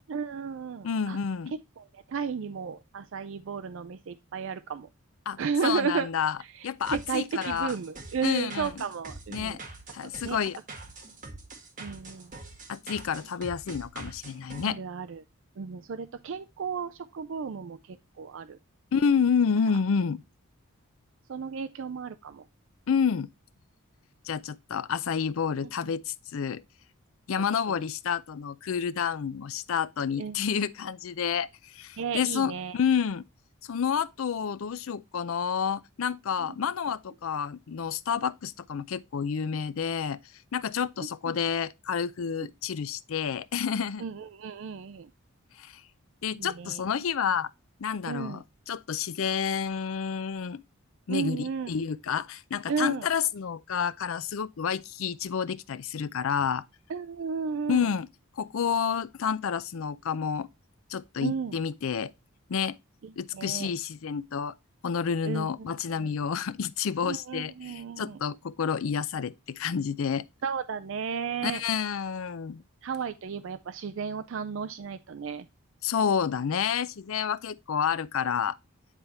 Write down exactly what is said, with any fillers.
うん。あ、うんうん。結構ね、タイにもアサイーボウルのお店いっぱいあるかも。あ、そうなんだ。やっぱ世暑いか界的ブーら、ム。うん、そううんかも。うん。ね、あと、たすごいインパクト。うんうん。暑いから食べやすいのかもしれないあね。るある。うん、それと健康食ブームも結構あるうんうんから、うんうん。その影響もあるかも。うん。じゃあちょっとアサイーボウルうん。食べつつ、山登りそうそした後のクールダウンをした後う。にってうん。いう感じで、で、えーいいそ、うね。ん。その後、どうしようかな。なんか、うん。マノアとかのスターバックスとかも結構有名で、なんかちょっとそこうんで軽くチルして、うんうんうんうんで、うん。いちょっとそのいね。日は、なんだろう、うん。ちょっと自然う巡りってんうん。いうか、なんかタンタうんラスの丘からすごくワイキキ一望できたりするから、うんうんうん。うん、ここタンタラスの丘もちょっと行ってうん。みて、ね、いい美しいね。自然とホノルルうん。の街並みを一うんう望して、ちょっんうん。と心癒されって感じで。そうだうね。ん。ハワイといえばやっぱ自然を堪能しないとね。そうだね。自然は結構あるから、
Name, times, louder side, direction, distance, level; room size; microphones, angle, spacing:
voice 1, 0.1-1.2 1.8-4.9 5.4-6.1 6.5-9.6 10.0-10.4 11.8-12.3 14.6-15.2 15.6-18.6 19.7-19.8 21.3-22.5 25.6-25.7 27.4-27.8 30.2-30.5 32.0-32.8 36.4-36.5 41.0-41.4 44.0-45.1 46.3-46.8 48.1-48.4 51.1-51.7 52.7-53.1 56.9-57.9 61.2-61.5 63.0-63.7 65.2-65.7 66.0-66.1 67.0-68.2 70.4-71.6 72.8-75.5, right 6 dB, 60° right, 0.4 m, -34 dB
voice 2, 0.8-1.5 5.3-6.4 6.6-7.7 8.2-8.7 9.3-9.6 9.9-10.6 12.7-14.8 18.9-20.2 22.9-23.3 24.2-26.6 27.3-33.2 33.7-40.2 40.5-44.0 45.6-45.7 46.2-47.5 47.8-50.6 51.1-56.6 57.7-58.1 58.4-60.5 60.9-62.1 62.5-62.8 63.2-64.5 64.8-70.2 71.4-72.6 75.8-78.6, left 7 dB, 70° left, 0.4 m, -29 dB
sound 1, 6.8-14.7, right 2 dB, 35° right, 1.5 m, -44 dB
9.8 x 3.5 x 4.1 m
head